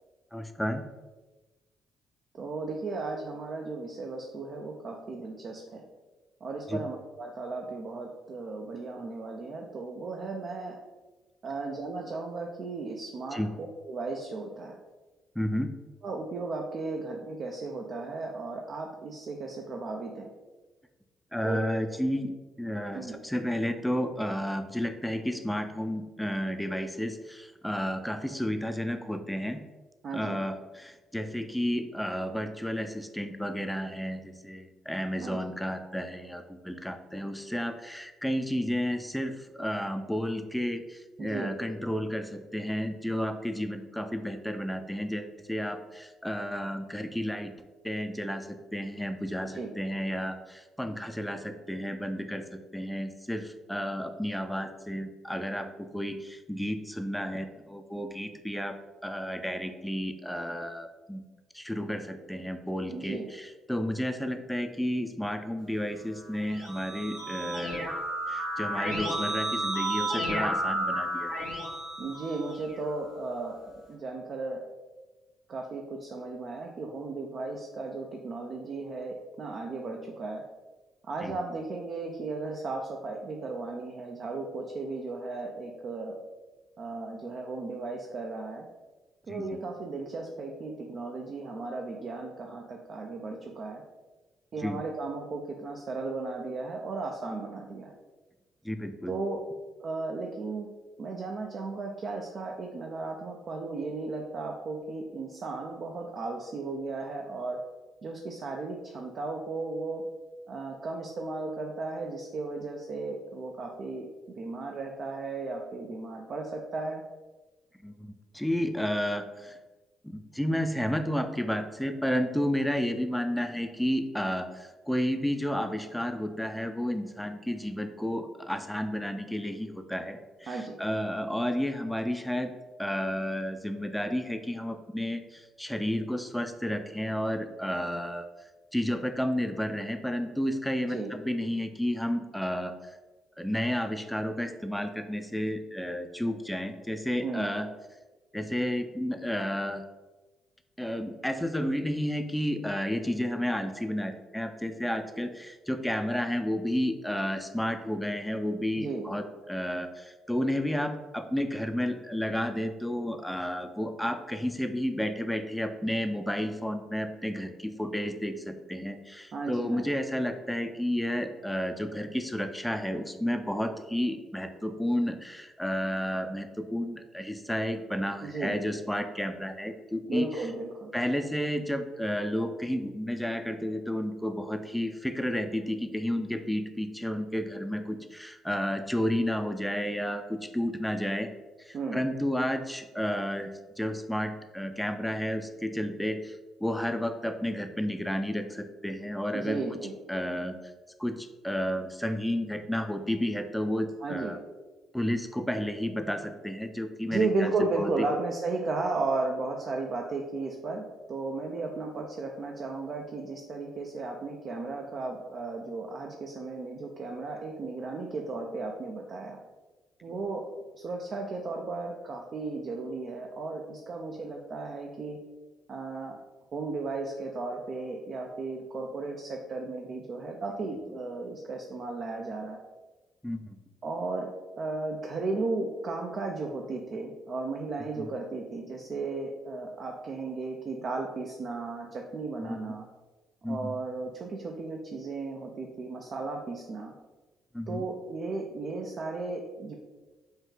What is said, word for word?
नमस्कार। तो देखिए, आज हमारा जो विषय वस्तु है वो काफ़ी दिलचस्प है और इस पर जी, हमारी वार्तालाप भी बहुत बढ़िया होने वाली है। तो वो है मैं अ, जानना चाहूँगा कि जी। स्मार्ट डिवाइस जो होता है, हुँ, हुँ। उसका उपयोग आपके घर में कैसे होता है और आप इससे कैसे प्रभावित हैं? अ, तो जी अ, हुँ, सबसे पहले तो अ, मुझे लगता है कि स्मार्ट होम अ, डिवाइसेज़ अ, काफ़ी सुविधाजनक होते हैं। हाँ जी, अ, जैसे कि अ, वर्चुअल असिस्टेंट वग़ैरह हैं, जैसे हाँ अमेज़न जी, का आता है या गूगल का आता है, उससे आप कई चीज़ें सिर्फ़ अ, बोल के जी, अ, कंट्रोल कर सकते हैं, जो आपके जीवन को काफ़ी बेहतर बनाते हैं। जैसे आप अ, घर की लाइटें जला सकते हैं, बुझा जी, सकते हैं या पंखा चला सकते हैं, बंद कर सकते हैं, सिर्फ़ अ, अपनी आवाज़ से। अगर आपको कोई गीत सुनना है, तो वो गीत भी आप अ, डायरेक्टली अ, शुरू कर सकते हैं बोल के। जी, तो मुझे ऐसा लगता है कि स्मार्ट होम डिवाइसेज़ ने हमारे अ, जो हमारी रोज़मर्रा की ज़िंदगी है, उसे थोड़ा आसान बना दिया है। जी, मुझे तो अ, जानकर काफ़ी कुछ समझ में आया कि होम डिवाइस का जो टेक्नोलॉजी है, इतना आगे बढ़ चुका है। आज जी, आप देखेंगे कि अगर साफ-सफाई भी करवानी है, झाड़ू-पोछे भी जो है एक अ, जो है होम डिवाइस कर रहा है। जी, तो ये जी। काफ़ी दिलचस्प है कि टेक्नोलॉजी हमारा विज्ञान कहाँ तक आगे बढ़ चुका है, कि जी, हमारे कामों को कितना सरल बना दिया है और आसान बना दिया है। जी, तो बिल्कुल। अ, लेकिन मैं जानना चाहूँगा क्या इसका एक नकारात्मक पहलू ये नहीं लगता आपको कि इंसान बहुत आलसी हो गया है और जो उसकी शारीरिक क्षमताओं को वो अ, कम इस्तेमाल करता है जिसकी वजह से वो काफ़ी बीमार रहता है या फिर बीमार पड़ सकता है? हुँ, जी अ, जी, मैं सहमत हूँ आपकी बात से, परंतु मेरा ये भी मानना है कि अ, कोई भी जो आविष्कार होता है, वो इंसान के जीवन को आसान बनाने के लिए ही होता है। हाँ जी। अ, और ये हमारी शायद अ, ज़िम्मेदारी है कि हम अपने शरीर को स्वस्थ रखें और अ, चीज़ों पे कम निर्भर रहें, परंतु इसका ये जी, मतलब भी नहीं है कि हम अ, नए आविष्कारों का इस्तेमाल करने से अ, चूक जाएँ। जैसे हुँ, अ, जैसे न अ अ, ऐसा ज़रूरी नहीं है कि अ, ये चीज़ें हमें आलसी बना रही हैं। अब जैसे आजकल जो कैमरा हैं वो भी अ, स्मार्ट हो गए हैं, वो भी जी, बहुत अ, तो उन्हें भी आप अपने घर में ल लगा दें तो अ, वो आप कहीं से भी बैठे-बैठे अपने मोबाइल फ़ोन में अपने घर की फुटेज देख सकते हैं। हाँ जी, तो हाँ मुझे जी, ऐसा लगता है कि यह अ, जो घर की सुरक्षा है उसमें बहुत ही महत्वपूर्ण अ, महत्वपूर्ण हिस्सा एक बना जी, है जो स्मार्ट कैमरा है क्योंकि बिल्कुल, बिल्कुल। पहले से जब अ, लोग कहीं घूमने जाया करते थे तो उनको बहुत ही फ़िक्र रहती थी कि कहीं उनके पीठ पीछे उनके घर में कुछ अ, चोरी ना हो जाए या कुछ टूट ना जाए। हुँ, परंतु आज अ, जो स्मार्ट अ, कैमरा है उसके चलते वो हर वक़्त अपने घर पे निगरानी रख सकते हैं और अगर जी, कुछ जी, अ, कुछ अ, संगीन घटना होती भी है तो वो हाँ जी। अ, पुलिस को पहले ही बता सकते हैं जो कि मेरे जी, ख्याल से बिल्कुल, बहुत बिल्कुल, ही आपने सही कहा और बहुत सारी बातें की इस पर, तो मैं भी अपना पक्ष रखना चाहूँगा कि जिस तरीके से आपने कैमरा का अ, जो आज के समय में जो कैमरा एक निगरानी के तौर पे आपने बताया, वो सुरक्षा के तौर पर काफ़ी ज़रूरी है और इसका मुझे लगता है कि अ, होम डिवाइस के तौर पे या फिर कॉर्पोरेट सेक्टर में भी जो है काफ़ी अ, इसका इस्तेमाल लाया जा रहा है। हुँ, हुँ, और अ, घरेलू कामकाज जो होते थे और हुँ, महिलाएँ जो हुँ, करती थी, जैसे अ, आप कहेंगे कि दाल पीसना, चटनी हुँ, बनाना हुँ, हुँ, और छोटी-छोटी जो चीज़ें होती थी, मसाला पीसना, हुँ, हुँ, तो ये ये सारे जो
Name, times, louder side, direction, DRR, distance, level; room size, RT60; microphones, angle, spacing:
voice 1, 0.3-0.8 6.7-6.8 13.3-13.5 15.4-15.7 21.3-22.3 22.6-29.6 30.1-47.5 47.8-58.8 59.0-61.2 61.5-67.9 68.3-71.3 81.2-81.4 89.3-89.6 94.6-94.8 98.6-99.1 117.8-119.6 120.0-132.5 132.8-138.3 138.7-142.7 143.4-147.7 148.3-149.8 150.8-180.3 180.9-191.3 191.6-193.5 193.8-199.6 200.1-200.6 201.0-204.4 204.9-208.1 233.2-233.6 238.0-238.1 242.4-242.7 243.4-243.7 247.5-247.8, equal, 5° left, 7 dB, 0.5 m, -32 dB
voice 2, 2.3-5.8 6.4-10.8 11.4-14.8 16.0-20.3 21.4-21.6 22.9-23.2 30.0-30.4 35.2-35.4 41.2-41.5 49.5-49.7 62.9-63.3 72.0-74.6 75.5-80.4 81.1-86.2 86.8-88.7 89.3-93.8 94.5-97.9 99.1-99.4 99.8-100.7 101.0-107.6 108.0-110.0 110.5-114.1 114.4-117.0 130.5-130.8 140.8-141.1 147.2-147.5 158.8-159.1 169.3-169.9 178.2-178.6 180.1-180.9 191.7-192.0 199.3-199.9 204.0-204.3 207.1-219.4 220.0-220.4 220.8-225.2 225.7-226.2 226.5-232.6 233.8-234.3 234.6-242.9 243.5-246.9 247.7-249.8, right 3 dB, 50° right, 1 dB, 0.5 m, -35 dB
Keyboard (musical), 66.2-72.9, right 1 dB, 70° right, 1.4 m, -32 dB
5.2 x 2.4 x 3.8 m, 1.2 s
supercardioid pair, 65°, 0 cm